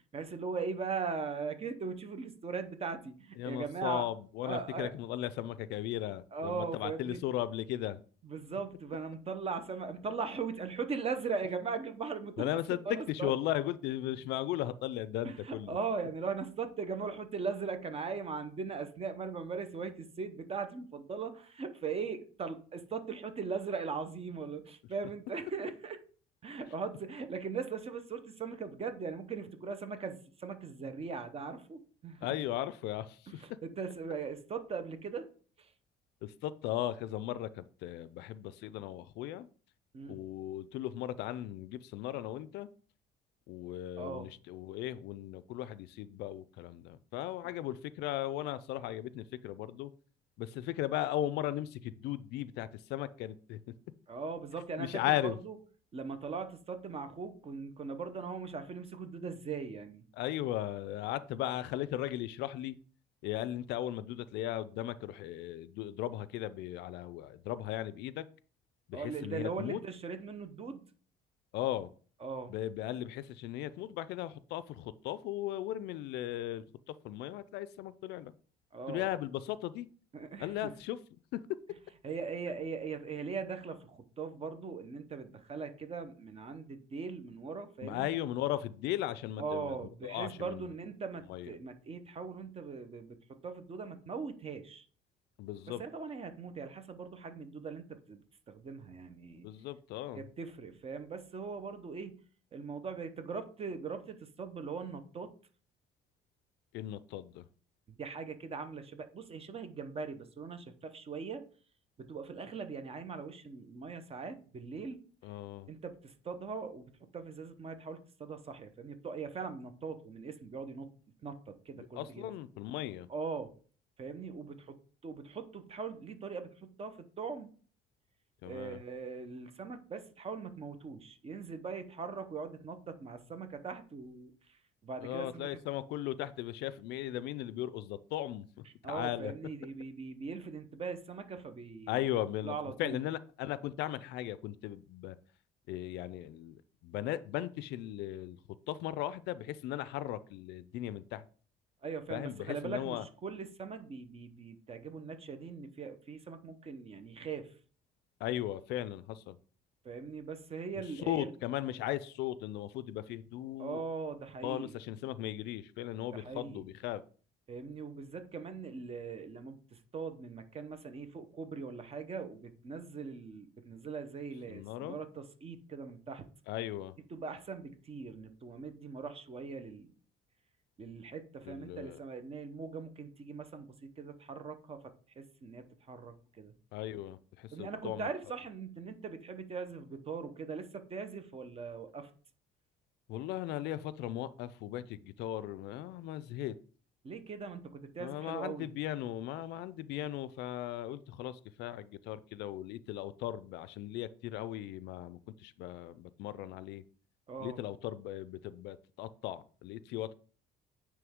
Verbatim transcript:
بحيث اللي هو ايه بقى، اكيد انتوا بتشوفوا الاستوريات بتاعتي يا يا جماعه. نصاب، وانا اه افتكرك اه مطلع سمكه كبيره لما انت آه، بعت لي فاهمني. صوره قبل كده. بالظبط، تبقى انا مطلع سما، مطلع حوت، الحوت الازرق يا جماعه، في البحر ده انا ما المتوسط وانا صدقتش اصطاد. والله، قلت مش معقوله هتطلع ده انت كله. اه يعني لو انا اصطدت يا جماعه الحوت الازرق كان عايم عندنا اثناء ما انا بمارس هوايه الصيد بتاعتي المفضله، فايه طل... اصطدت الحوت الازرق العظيم، ولا فاهم انت؟ احط، لكن الناس لو شافت صوره السمكه بجد يعني ممكن يفتكروها سمكه، سمك الزريعه ده، عارفه؟ ايوه عارفه يا عم. انت اصطدت قبل كده؟ اصطدت اه كذا مره، كنت بحب الصيد انا واخويا. مم. وقلت له في مره تعال نجيب سناره انا وانت و- اه ونشت... وايه وان كل واحد يصيد بقى والكلام ده، فهو عجبه الفكره وانا الصراحه عجبتني الفكره برضو. بس الفكره بقى اول مره نمسك الدود دي بتاعت السمك كانت اه بالظبط، يعني انا مش فاكر عارف. برضو لما طلعت اصطدت مع اخوك، كن... كنا برضو انا وهو مش عارفين يمسكوا الدوده ازاي يعني. ايوه قعدت بقى خليت الراجل يشرح لي. قال لي انت اول ما الدوده تلاقيها قدامك روح اه، دو- اضربها كده ب... على اضربها يعني بايدك اه بحيث اللي ان ده اللي هي هو اللي انت تموت. اشتريت منه الدود. اه اه ب- قال لي بحيث ان هي تموت، بعد كده هحطها في الخطاف و- وارمي ال- الخطاف في الميه وهتلاقي السمك طلع لك. قلت له يا اه بالبساطه دي؟ قال لي لا شوف. هي هي هي هي هي ليها داخله في الخطاف برضو، ان انت بتدخلها كده من عند الديل من ورا، ما فاهمني؟ ايوه من ورا في الديل عشان ما ت- ما اه بحيث تقعش برضو من ان انت ما ت- الميه. ما ت- ايه تحاول وانت ب- ب- بتحطها في الدوده ما تموتهاش. بس هي بالظبط. طبعا هي هتموت يعني، على حسب برضو حجم الدوده اللي انت بت- بتستخدمها يعني. بالظبط هي اه. بتفرق، فاهم؟ بس هو برضو ايه الموضوع بقى، انت جربت جربت تصطاد اللي هو النطاط؟ ايه النطاط ده؟ دي حاجه كده عامله شبه، بص هي شبه الجمبري بس لونها شفاف شويه، بتبقى في الاغلب يعني عايمه على وش الميه ساعات بالليل. اه انت بتصطادها وبتحطها في ازازه ميه، تحاول تصطادها صح، فاهمني؟ بتبقى هي فعلا نطاط، ومن اسمه بيقعد ينط يتنطط كده كل ما تيجي بس. اصلا في الميه. اه فاهمني، وبتحط وبتحطه بتحاول ليه طريقه بتحطها في الطعم. تمام. آه السمك بس تحاول ما تموتوش، ينزل بقى يتحرك ويقعد يتنطط مع السمكه تحت و- وبعد كده اه تلاقي السمكه. السمك كله تحت شاف مين ده، مين اللي بيرقص ده الطعم اه تعالى. فاهمني، بي بي بي بيلفت انتباه السمكه ايوه فبيطلع بال- على فعلا ان طول. انا انا كنت اعمل حاجه، كنت ب... يعني بنا- بنتش ال- الخطاف مره واحده بحيث ان انا احرك الدنيا من تحت. ايوه فاهم، فاهم بس خلي بحيث ان بالك مش هو كل السمك بي بي بي بتعجبه النتشه دي، ان في في سمك ممكن يعني يخاف، ايوه فعلا حصل. فاهمني؟ بس هي ال... هي والصوت ال... كمان مش عايز صوت، انه المفروض يبقى فيه هدوء اه ده خالص حقيقي. عشان السمك ما يجريش، فعلا هو ده بيتخض حقيقي، وبيخاف. فاهمني؟ وبالذات كمان ال... لما بتصطاد من مكان مثلا ايه فوق كوبري ولا حاجه، وبتنزل ال... بتنزلها زي ال- السناره. السناره التسقيط كده من تحت، ايوه دي بتبقى احسن بكتير، ان بتبقى مدي مراح شويه لل... للحته، فاهم انت؟ لل... لسه ان الموجه ممكن تيجي مثلا بسيط كده تحركها، فتحس ان هي بتتحرك كده. ايوه تحس يعني انا كنت الطعم عارف صح اتحرك. ان انت ان انت بتحب تعزف جيتار وكده، لسه بتعزف ولا وقفت؟ والله انا ليا فتره موقف وبعت الجيتار، ما, ما زهقت. ليه كده؟ ما انت كنت بتعزف ما, ما حلو عندي قوي. بيانو، ما, ما عندي بيانو، فقلت خلاص كفايه على الجيتار كده، ولقيت الاوتار ب- عشان ليا كتير قوي ما, ما كنتش ب, بتمرن عليه. لقيت اه الاوتار ب- بتبقى تتقطع، لقيت في وقت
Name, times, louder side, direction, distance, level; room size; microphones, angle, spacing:
voice 1, 0.1-4.0 4.4-4.9 6.3-7.2 8.2-12.5 12.8-13.3 15.2-26.0 26.4-32.3 33.3-35.3 35.6-35.7 39.9-40.2 44.0-44.3 54.1-55.6 55.9-60.0 68.9-70.8 72.2-72.5 78.7-79.1 80.1-80.7 82.0-88.1 89.4-93.2 93.4-94.9 95.7-99.5 100.1-102.2 102.5-105.3 108.0-111.4 112.0-115.0 115.7-120.9 121.2-122.3 123.1-123.5 124.0-124.8 125.0-127.5 128.5-134.3 134.8-135.5 138.8-142.0 142.4-143.0 151.8-157.5 159.8-161.3 163.6-164.7 166.1-166.6 167.5-176.2 177.1-179.9 180.8-183.7 184.0-184.8 185.2-186.5 187.5-192.1 197.0-198.7 207.3-207.6, right 5 dB, 35° right, 0.8 m, -40 dB
voice 2, 3.4-8.0 12.4-15.8 32.2-33.4 36.2-39.5 40.1-42.7 43.5-49.9 50.4-53.6 54.8-55.4 60.1-62.8 63.2-68.2 68.9-69.8 71.5-71.9 72.5-78.3 78.9-79.9 80.4-81.0 81.3-81.6 87.8-89.8 90.0-90.7 91.3-91.5 95.4-95.8 99.4-100.2 106.7-107.4 115.2-115.7 121.8-123.1 128.4-128.8 135.0-138.5 138.9-139.3 141.9-145.2 145.7-148.4 148.7-151.2 152.1-153.0 158.2-159.4 161.0-163.8 164.4-167.0 174.5-175.0 176.5-176.9 181.4-182.0 186.7-188.1 193.1-196.5 198.0-206.8 207.4-210.1, left 13 dB, 80° left, 0.4 m, -37 dB
9.2 x 3.1 x 3.6 m
cardioid pair, 110°, 17 cm